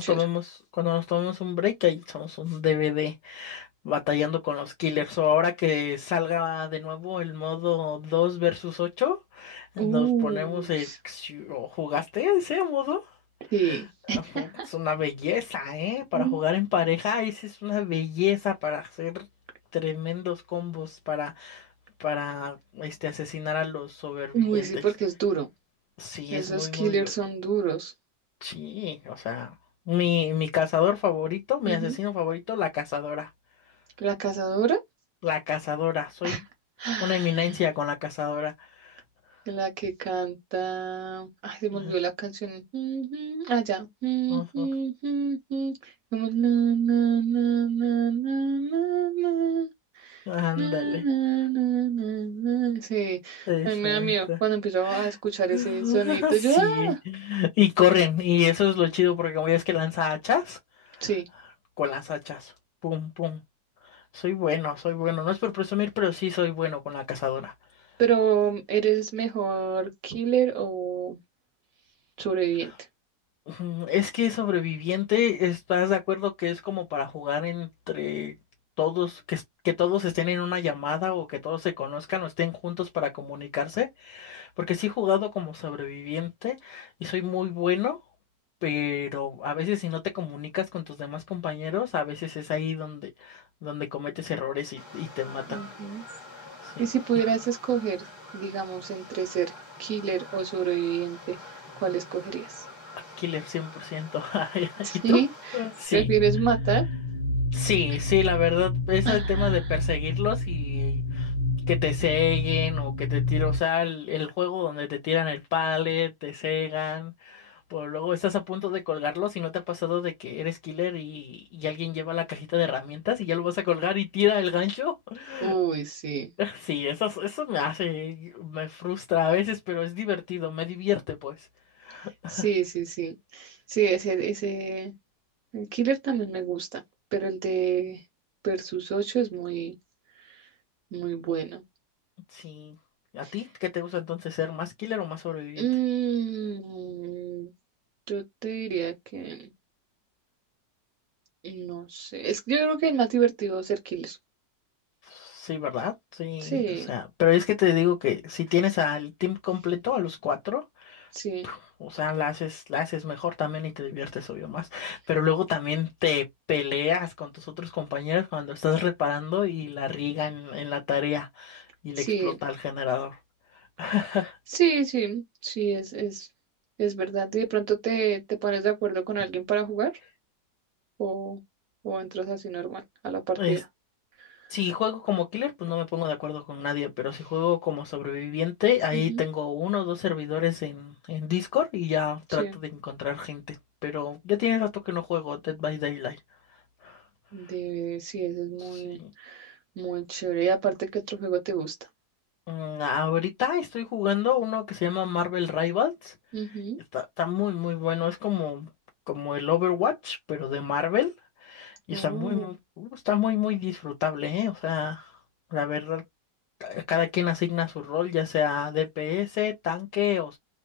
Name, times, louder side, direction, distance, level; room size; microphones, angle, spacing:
voice 1, 0.0-13.1 13.6-13.8 14.1-19.3 19.7-21.7 22.0-24.8 26.0-27.1 28.4-29.5 29.9-33.3 35.2-36.4 37.0-39.0 41.8-41.9 44.3-44.7 50.3-51.0 53.5-54.4 54.8-55.1 55.5-61.1 61.8-62.5 62.8-63.4 63.8-67.5 72.6-72.7 73.5-78.3 78.8-88.0 88.6-95.6 96.3-96.9 103.2-105.2 105.5-106.1 107.5-111.3 111.7-125.5 126.4-131.5 131.8-132.5 142.3-142.8 143.1-145.7 155.0-161.1 161.4-173.2 173.5-174.4 183.4-183.6 184.5-193.6 193.8-196.2 196.8-197.0 197.4-197.5 198.6-199.1 202.5-206.1 206.4-206.6 206.9-208.7 209.1-211.1 211.4-215.1 215.5-216.0 216.6-220.4, left 10 dB, 75° left, 1.1 m, -28 dB
voice 2, 9.8-11.0 13.5-14.7 16.1-16.4 24.3-25.5 26.3-27.9 31.7-32.0 34.0-34.8 36.2-36.4 36.8-37.5 39.5-49.7 50.0-50.3 50.6-57.0 61.0-61.3 68.0-71.2 72.2-72.7 95.5-96.0 96.8-98.1 98.3-99.5 99.8-102.6 104.8-105.6 105.9-106.9 109.1-109.6 125.4-126.3 132.3-134.9 135.5-136.8 137.1-138.0 138.4-139.7 140.3-140.4 140.9-141.6 143.2-143.3 145.6-147.5 148.1-149.5 151.4-154.2 156.4-156.9 161.1-161.5 172.0-172.4 174.5-176.3 176.8-179.9 181.0-181.4 181.8-183.6 184.2-184.3 188.9-189.2 192.4-192.6 197.3-201.8 206.3-206.8 211.9-212.5, right 7 dB, 70° right, 0.8 m, -27 dB
sound 1, 94.8-105.9, left 2 dB, 25° left, 0.7 m, -45 dB
sound 2, 105.9-113.6, left 3 dB, 50° left, 0.9 m, -28 dB
2.8 x 2.1 x 2.9 m
omnidirectional pair, 1.9 m